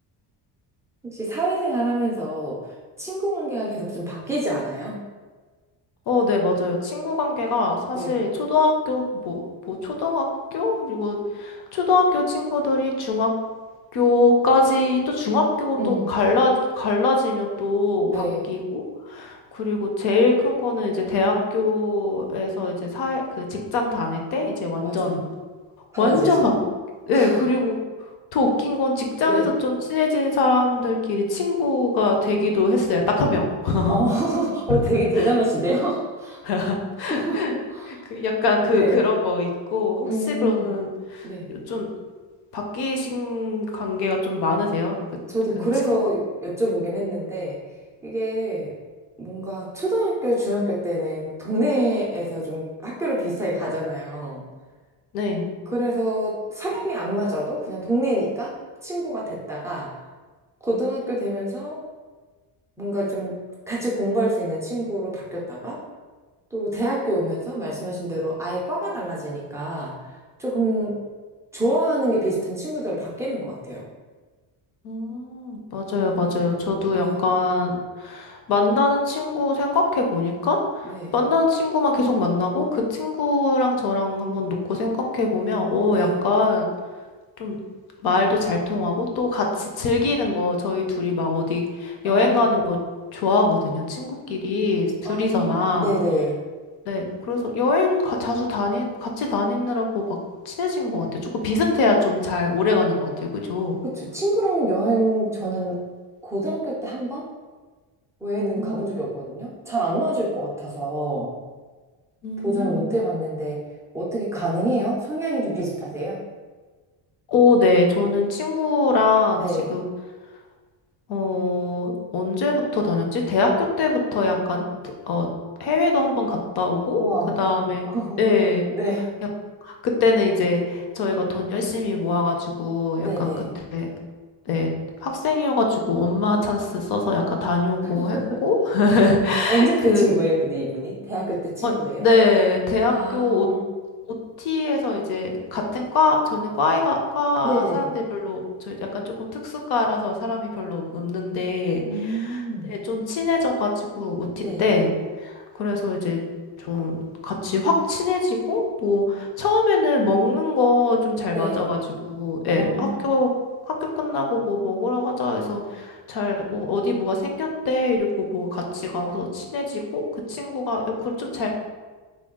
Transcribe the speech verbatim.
혹시 사회생활 하면서 친구 관계가 계속 좀 바뀌지 않아요? 어, 네, 맞아요. 친구 관계가 사실 네. 초등학교, 뭐, 뭐, 초등학교? 그리고 초등학교 친구들이 중학교까지 또 중학교 또 음, 갈라, 갈라지면 또 네. 바뀌고, 그리고 제일 큰 거는 이제 대학교에서 이제 사, 그 직장 다닐 때 이제 완전, 맞아요. 완전 바, 달라지죠. 네, 그리고 더 웃긴 건 직장에서 네. 좀 친해진 사람들끼리 친구가 되기도 했어요. 딱 한 명. 어, 어, 되게 대단하시네요. 그 약간 그 네. 그런 거 있고 혹시 그러면 음, 네. 좀 바뀌신 관계가 좀 많으세요? 그, 저도 그 친- 그래서 여쭤보긴 했는데, 이게 뭔가 초등학교, 중학교 때는 동네에서 좀 학교를 비슷하게 가잖아요. 네. 그래서 성향이 안 맞아도 그냥 동네니까 친구가 됐다가, 고등학교 되면서 뭔가 좀 같이 공부할 수 있는 친구로 바뀌었다가, 또 대학교 오면서 말씀하신 대로 아예 과가 달라지니까 조금 좋아하는 게 비슷한 친구들로 바뀌는 것 같아요. 음, 맞아요, 맞아요. 저도 네, 약간 만나는 친구 생각해 보니까 네, 만나는 친구만 계속 만나고 그 친구랑 저랑 한번 놓고 생각해 보면 오, 네. 약간 좀 말도 잘 통하고 또 같이 즐기는 거 저희 둘이 막 어디 여행 가는 거 좋아하거든요. 친구끼리 아, 둘이서만. 네네. 네, 그래서 여행 가, 자주 다니, 같이 다니느라고 막 친해진 것 같아요. 조금 비슷해야 좀 잘 오래 가는 것 같아요. 그죠? 그쵸. 친구랑 여행 저는 고등학교 때 한 번? 외에는 가본 적이 없거든요. 잘 안 맞을 것 같아서 도전을 못 음. 해봤는데 어떻게 가능해요? 성향이 좀 비슷하세요? 오, 네. 저는 친구랑 네. 지금, 어, 언제부터 다녔지? 대학교 때부터 약간, 어, 해외도 한번 갔다 오고, 그 우와. 다음에, 네. 네. 약, 그때는 이제 저희가 돈 열심히 모아가지고, 약간 네네. 그때, 네. 학생이어가지고 엄마 찬스 써서 약간 다녀오고 했고, 언제 그 그, 친구예요, 근데 이분이? 대학교 때 어, 친구예요? 네. 대학교 아, 오티에서 이제 같은 과, 저는 과가, 과 네네. 사람들이 별로, 저 약간 조금 특수과라서 사람이 별로 없는데, 음, 네, 좀 친해져가지고 오티 네. 때, 그래서 이제 좀 같이 확 친해지고, 뭐, 처음에는 먹는 거 좀 잘 네. 맞아가지고, 예, 어, 학교, 학교 끝나고 뭐 먹으러 가자 해서 잘, 뭐, 어디 뭐가 생겼대, 이러고 뭐 같이 가서 친해지고, 그 친구가, 야, 그럼 좀 잘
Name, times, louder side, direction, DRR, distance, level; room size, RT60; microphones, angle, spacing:
voice 1, 1.0-2.6 3.0-5.0 7.9-8.2 15.8-16.1 18.0-18.4 24.8-25.2 25.9-26.3 27.1-27.5 29.2-29.5 33.9-36.4 37.1-37.4 37.7-38.0 38.6-39.0 40.0-40.7 41.2-41.5 45.3-47.6 48.0-48.7 49.2-54.4 55.7-58.5 58.8-59.9 60.6-61.8 62.8-63.3 63.7-65.8 66.5-71.0 71.5-73.8 76.9-77.2 80.8-81.2 85.9-86.2 92.0-92.4 95.0-96.4 103.8-105.8 106.2-107.3 108.2-111.3 112.4-113.6 113.9-116.2 119.4-119.7 127.0-127.4 127.9-128.2 128.7-129.0 133.0-133.5 138.1-138.4 139.5-142.0 142.9-143.7 147.4-147.9 151.9-152.7 154.4-154.6 161.3-161.6 162.5-163.1, right 1 dB, 5° right, -6 dB, 0.3 m, -26 dB
voice 2, 6.1-13.3 13.9-25.2 26.0-26.5 27.1-27.8 28.3-34.0 34.7-35.3 36.4-37.5 37.9-41.9 42.5-45.0 45.5-45.7 46.0-46.1 55.1-55.5 74.8-86.7 87.4-87.6 88.0-92.8 93.1-95.9 96.9-100.2 100.5-103.8 108.5-108.7 112.2-112.9 117.3-119.8 121.1-123.5 123.8-124.6 125.1-125.3 125.6-127.0 127.4-127.9 128.2-128.7 129.6-133.3 133.7-133.9 134.5-134.7 135.0-140.1 141.6-143.5 144.1-148.4 148.7-152.4 152.7-154.9 155.2-156.2 156.6-163.3 163.7-171.5, left 3 dB, 60° left, 2 dB, 0.7 m, -23 dB
3.7 x 2.2 x 3.6 m, 1.4 s
cardioid pair, 170°, 44 cm